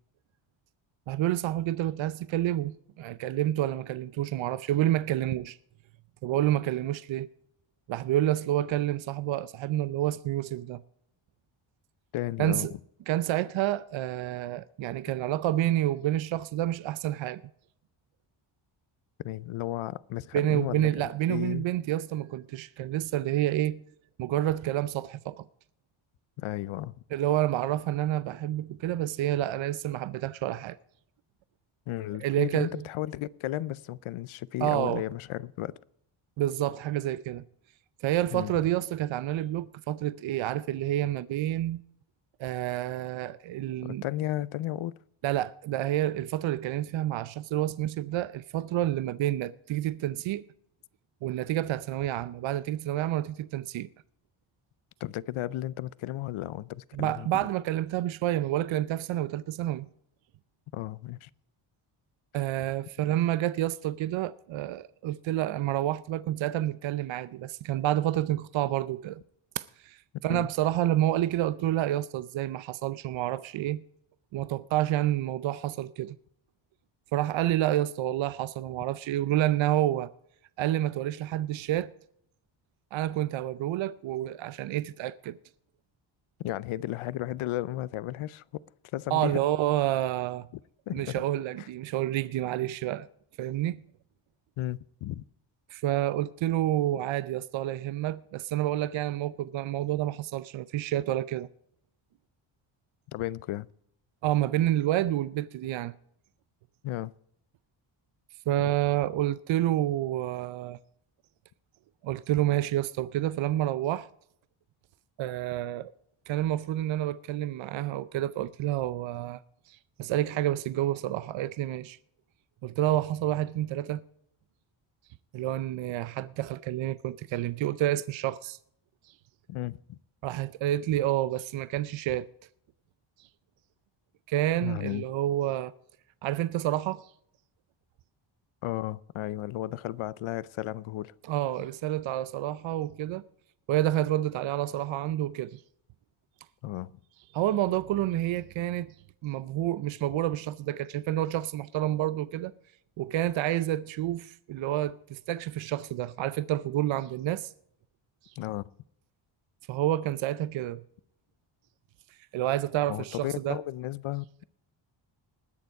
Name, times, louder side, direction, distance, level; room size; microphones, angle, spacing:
voice 1, 1.1-5.6 6.2-7.3 7.9-10.8 12.4-12.7 13.1-17.4 20.3-23.8 24.2-25.4 27.1-30.8 32.2-32.8 34.6-35.0 36.4-37.4 38.0-41.8 42.4-44.0 45.2-50.4 51.2-53.9 56.9-59.9 62.3-69.2 69.6-73.8 74.3-76.2 77.1-80.1 80.6-81.9 82.9-85.4 89.1-90.5 90.9-93.1 93.4-93.8 95.7-101.5 104.2-105.9 108.5-110.8 112.0-114.1 115.2-115.9 116.3-119.4 119.7-122.0 122.6-124.0 125.3-128.6 130.2-132.3 134.3-135.7 136.2-137.0 141.3-143.2 143.7-145.6 147.3-148.9 149.2-152.5 153.0-157.5 159.7-160.8 162.3-163.6, right 13 dB, 65° right, 0.6 m, -29 dB
voice 2, 12.1-12.7 19.2-21.7 26.4-26.9 31.9-35.7 38.3-38.6 43.8-44.9 55.0-57.4 60.7-61.3 70.3-70.5 86.4-88.6 88.9-89.4 90.9-91.2 91.6-91.7 94.6-95.2 103.1-103.7 106.8-107.1 129.5-130.0 134.6-135.0 138.6-141.1 146.6-146.9 158.4-158.7 162.9-164.4, left 15 dB, 75° left, 0.6 m, -34 dB
20.0 x 6.8 x 4.7 m
cardioid pair, 120°, 50 cm